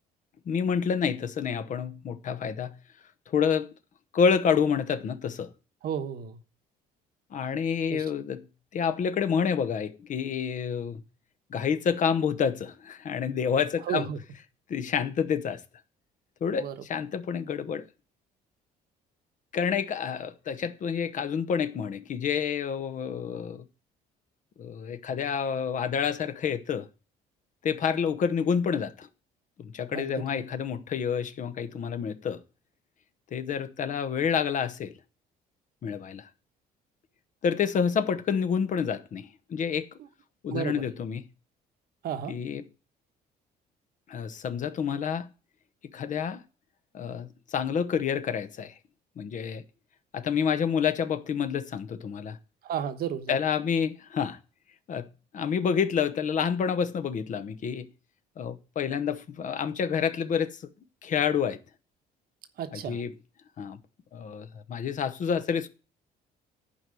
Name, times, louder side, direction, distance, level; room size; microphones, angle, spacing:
voice 1, 0.5-2.7 3.3-3.7 4.1-5.5 7.3-8.4 8.7-11.0 11.5-14.1 14.7-15.6 16.4-17.8 19.5-23.6 24.6-26.9 27.6-29.1 29.6-32.4 33.3-34.9 35.8-36.3 37.4-39.9 40.4-41.2 42.3-42.6 44.1-45.3 45.8-46.4 46.9-48.8 49.2-49.6 50.1-52.4 53.3-54.4 54.9-55.1 55.3-57.9 58.4-60.7 61.0-61.6 62.7-63.1 63.6-63.8 64.1-65.7, left 7 dB, 50° left, 1.0 m, -28 dB
voice 2, 5.8-6.4 7.9-8.1 13.8-14.2 16.6-16.8 29.9-30.2 40.5-40.9 42.0-42.4 52.6-53.4 62.6-63.0, right 8 dB, 65° right, 1.2 m, -33 dB
11.0 x 4.7 x 7.7 m
cardioid pair, 110°, 17 cm